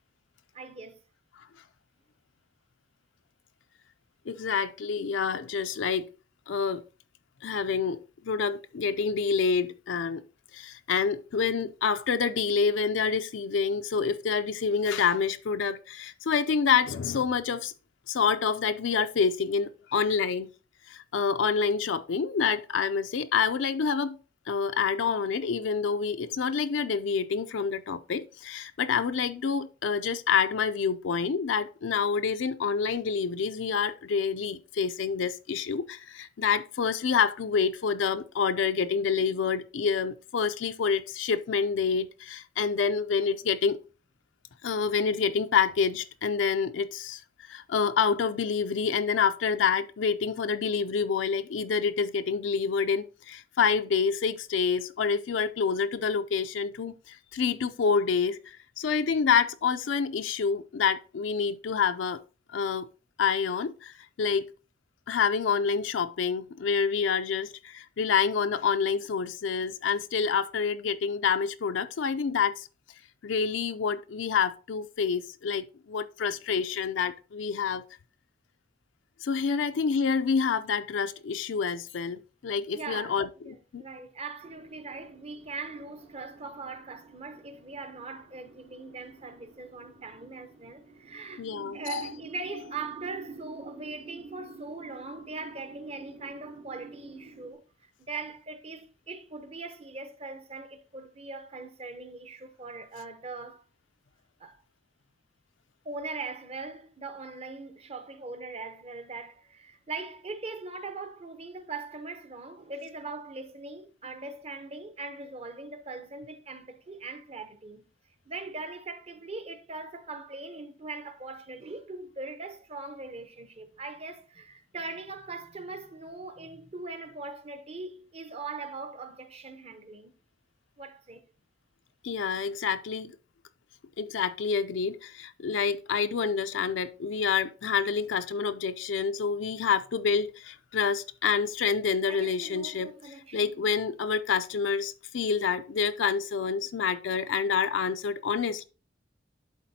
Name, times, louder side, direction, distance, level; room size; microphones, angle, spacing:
voice 1, 0.5-1.0 82.7-91.5 91.7-103.6 104.4-104.6 105.8-117.9 118.3-130.1 130.8-131.3 142.1-143.7, right 3 dB, 35° right, 0.7 m, -41 dB
voice 2, 4.3-6.0 6.5-6.8 7.4-10.2 10.5-17.7 18.1-20.5 20.9-24.2 24.5-43.8 44.6-47.2 47.5-62.2 62.5-62.9 63.2-64.5 65.1-72.7 73.2-77.8 79.2-83.8 91.4-92.1 132.0-133.1 134.0-142.9 143.3-148.6, left 6 dB, 80° left, 0.4 m, -27 dB
sound 1, 84.4-97.5, right 3 dB, 75° right, 2.3 m, -49 dB
11.5 x 3.9 x 2.7 m
head